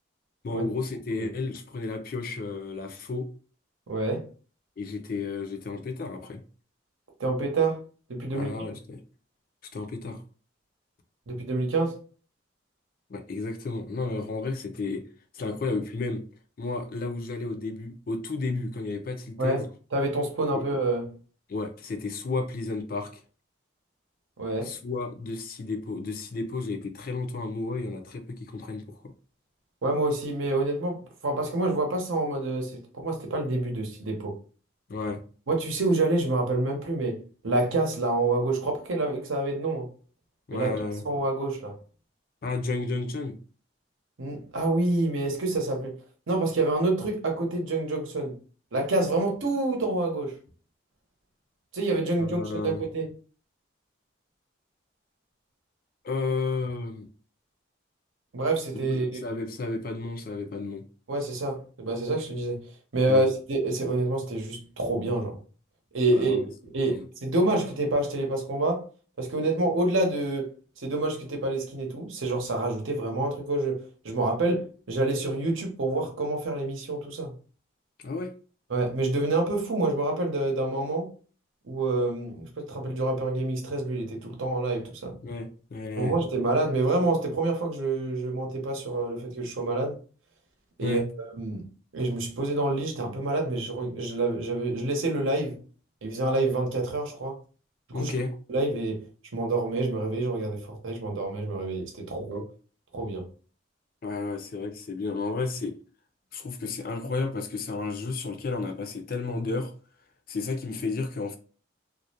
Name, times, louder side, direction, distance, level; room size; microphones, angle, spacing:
voice 1, 0.4-3.3 4.8-6.4 8.3-9.0 9.7-10.2 13.1-15.0 15.3-16.2 16.6-19.7 20.5-20.6 21.5-23.1 24.6-29.0 34.9-35.2 40.5-41.0 42.4-43.4 52.2-52.8 56.0-57.1 58.7-60.8 63.1-63.2 66.1-66.5 66.8-67.0 78.0-78.3 85.2-86.2 90.8-91.1 97.9-98.3 104.0-105.7 106.3-109.7 110.3-111.4, left 3 dB, 45° left, 0.4 m, -32 dB
voice 2, 3.9-4.3 7.2-7.8 8.1-8.5 11.3-12.0 19.4-19.6 19.9-21.1 24.4-24.7 29.8-34.3 35.5-39.9 40.5-40.7 41.0-41.7 44.2-45.9 46.3-48.3 48.7-50.4 51.7-53.1 58.3-59.1 61.1-62.6 62.9-65.4 65.9-68.8 69.2-70.5 70.8-77.3 78.7-81.1 81.6-85.1 86.0-90.0 90.8-95.6 96.0-97.3 97.9-98.1 98.5-99.0 99.3-102.5 102.9-103.3, right 2 dB, 85° right, 0.8 m, -27 dB
2.3 x 2.1 x 2.7 m
head